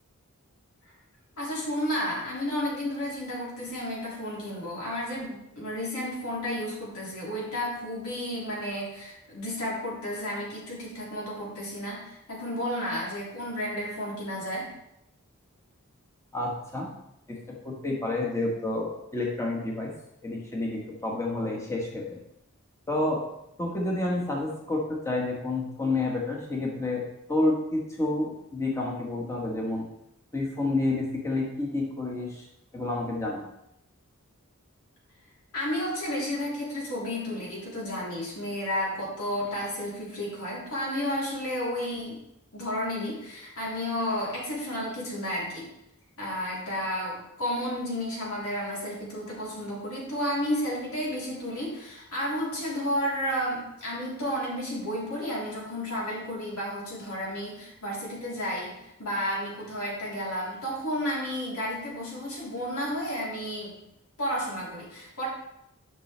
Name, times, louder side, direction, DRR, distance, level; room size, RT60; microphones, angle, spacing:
voice 1, 1.4-14.7 35.5-42.2 42.5-45.7 46.2-63.7 64.2-65.3, equal, 90° left, -5 dB, 3.5 m, -32 dB
voice 2, 16.3-16.9 17.3-19.9 20.2-22.2 22.9-23.2 23.6-27.0 27.3-29.9 30.3-32.4 32.7-33.4, left 2 dB, 15° left, -2 dB, 1.4 m, -29 dB
11.0 x 6.2 x 3.3 m, 0.81 s
head